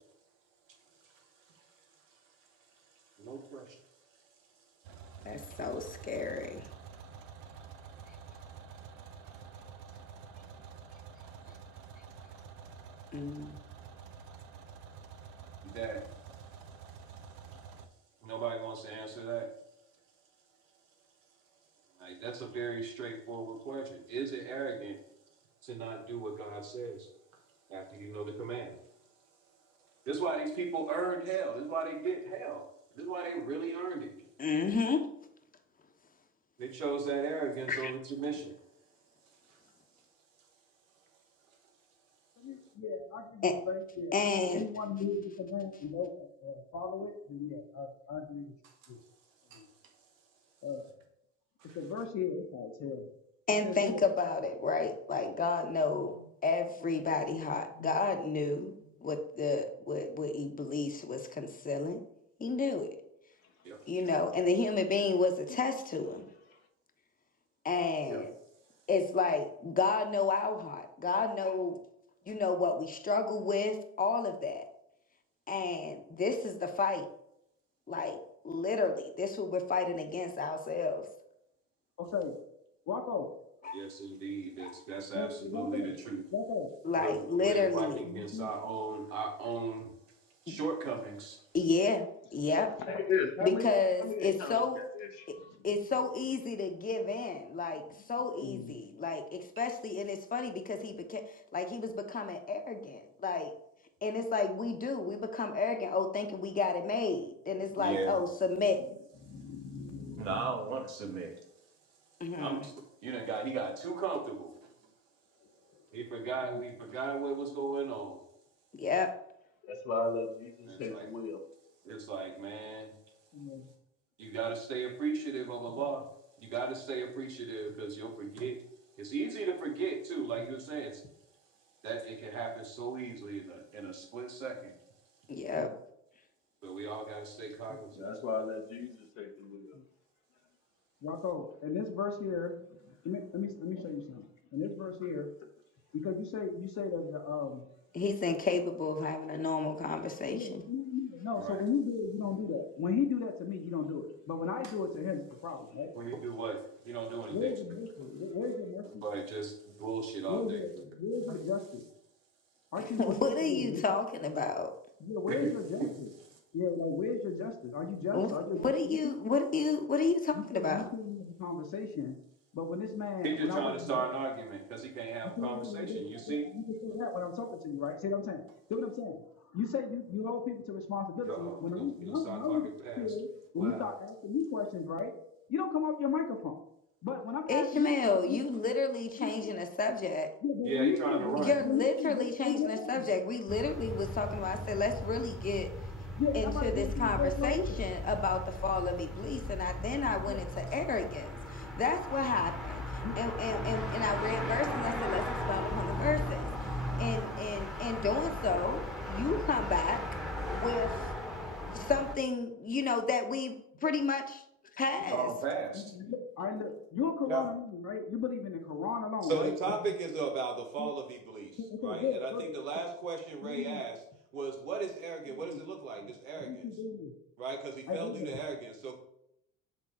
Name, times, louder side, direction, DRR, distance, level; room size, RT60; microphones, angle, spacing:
voice 1, 3.2-3.8 15.6-16.0 18.2-19.5 22.0-25.0 25.6-27.1 27.7-28.8 30.1-32.6 32.9-34.1 36.6-38.5 48.6-48.7 49.5-49.6 51.6-51.8 63.6-63.8 68.1-68.2 83.7-86.2 87.0-89.9 90.5-91.4 107.8-108.2 110.2-111.3 112.4-112.7 113.0-114.5 115.9-118.2 120.7-121.1 121.8-122.9 124.2-126.1 126.4-128.6 129.0-131.0 131.8-134.7 136.6-138.0 151.4-151.6 154.6-154.7 155.9-157.5 159.0-160.8 161.3-161.4 165.3-165.5 165.8-165.9 173.2-176.5 181.2-183.1 183.6-183.9 190.6-191.6 200.7-200.8 206.9-207.3 215.1-216.0 217.3-217.5 219.2-224.0 224.3-226.7 227.4-228.9, right 4 dB, 90° right, 2 dB, 1.3 m, -37 dB
sound 1, 4.8-17.9, right 6 dB, 70° right, 0.8 m, -49 dB
voice 2, 5.2-6.7 13.1-13.6 34.4-35.1 37.7-37.9 43.4-43.6 44.1-44.6 53.5-62.0 62.4-63.0 63.9-66.3 67.6-68.3 68.9-71.8 72.3-74.6 75.5-77.1 77.9-78.2 78.4-81.1 83.6-83.8 84.6-84.8 86.8-88.0 90.5-90.6 91.5-92.7 93.4-94.8 95.6-103.5 104.0-108.8 112.2-112.7 118.7-119.1 135.3-135.7 147.9-150.6 163.0-164.7 168.1-168.3 168.6-170.9 187.5-190.3 191.4-195.7 196.3-210.0 210.5-211.1 211.6-213.5 213.8-214.4 214.8-215.3, left 4 dB, 20° left, 6 dB, 1.0 m, -32 dB
voice 3, 42.4-48.5 48.9-49.0 49.5-49.7 50.6-50.8 51.7-53.0 53.6-54.0 57.0-57.1 57.8-57.9 82.0-82.3 82.9-83.3 85.1-85.9 86.3-86.7 88.0-88.5 98.4-98.8 109.2-110.5 120.8-120.9 123.3-123.7 125.8-125.9 135.6-135.7 137.7-137.8 139.7-139.8 141.0-142.5 143.0-145.3 145.9-147.7 150.3-155.9 157.3-159.0 160.3-161.8 162.7-163.8 165.0-166.1 166.5-169.1 170.3-172.2 172.5-173.9 175.4-178.4 178.7-179.2 179.5-182.7 183.0-183.3 183.5-185.1 185.5-186.6 187.0-188.4 189.2-189.5 190.4-193.1 196.2-197.8 200.3-200.4 203.0-203.2 203.5-203.6 213.8-213.9 215.7-219.5 219.9-220.0 220.8-220.9 221.7-222.5 223.4-223.8 225.3-225.6 226.0-226.1 226.4-227.1 227.9-228.4, left 6 dB, 50° left, 2 dB, 1.1 m, -35 dB
voice 4, 92.9-93.7 94.0-95.5 119.6-121.4 138.0-139.8, left 5 dB, 75° left, 2 dB, 1.1 m, -35 dB
sound 2, 193.5-212.2, left 1 dB, ahead, 1.2 m, -37 dB
7.4 x 3.7 x 4.4 m, 0.75 s
hypercardioid pair, 65°, 38 cm